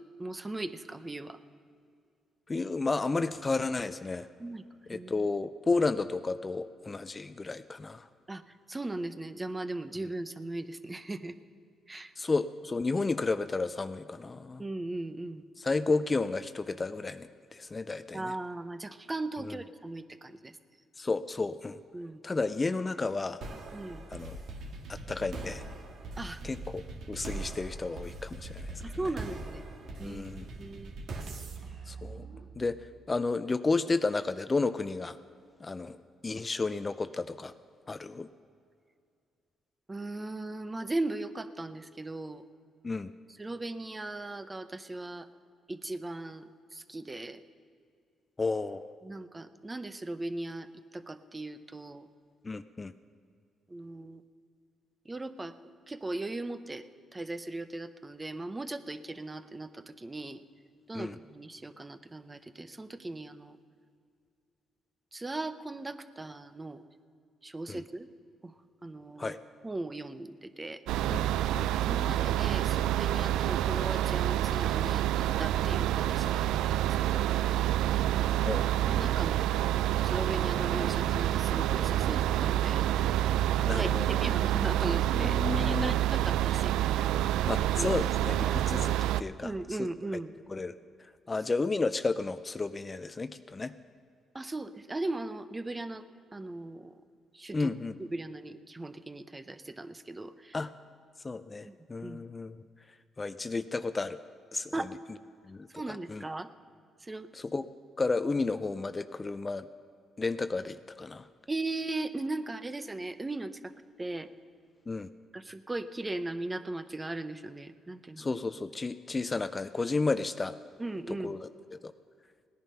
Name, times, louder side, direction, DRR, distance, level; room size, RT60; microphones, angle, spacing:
voice 1, 0.2-1.4 4.4-4.6 4.9-5.3 8.3-8.4 8.7-11.4 11.9-12.1 14.6-15.4 18.1-20.6 21.9-22.2 23.7-24.1 26.2-26.4 28.8-29.6 30.0-30.2 30.5-30.9 39.9-42.4 43.4-45.3 45.7-47.4 49.0-52.1 53.7-54.2 55.1-55.5 55.9-56.8 57.1-60.4 60.9-63.6 65.1-66.8 67.4-68.1 68.4-68.5 68.8-70.8 71.8-77.3 78.8-79.5 80.0-82.9 83.7-87.1 87.4-87.9 89.4-90.3 94.3-96.0 96.3-97.0 97.3-97.7 98.0-100.6 101.6-101.7 102.0-102.2 104.7-104.9 105.8-106.5 107.0-107.3 111.5-113.6 114.0-114.3 115.3-118.3 120.8-121.4, right 2 dB, 20° right, 11 dB, 0.7 m, -38 dB
voice 2, 2.5-4.3 4.9-8.1 12.2-14.6 15.6-18.3 19.4-19.6 21.0-21.8 22.2-23.4 24.1-24.4 24.9-25.6 26.4-26.8 27.1-29.0 30.0-30.5 31.9-32.3 32.6-35.2 35.6-36.0 36.2-37.5 37.9-38.3 42.8-43.1 48.4-49.0 52.4-52.9 60.9-61.2 67.7-67.8 69.2-69.4 71.1-71.3 71.5-71.7 78.4-78.6 83.7-84.2 85.1-86.0 87.5-90.2 90.5-90.7 91.0-93.7 97.5-98.0 100.5-100.7 101.2-102.6 103.2-104.2 104.5-104.9 105.4-106.2 107.3-107.7 108.0-109.7 110.2-111.3 114.9-115.1 118.2-120.6 121.2-121.9, left 3 dB, 25° left, 12 dB, 0.4 m, -32 dB
sound 1, 23.4-32.8, right 2 dB, 65° right, 1.7 m, -42 dB
sound 2, 70.9-89.2, right 13 dB, 90° right, 0.3 m, -28 dB
17.0 x 10.5 x 5.6 m, 2.3 s
cardioid pair, 90°, 0 cm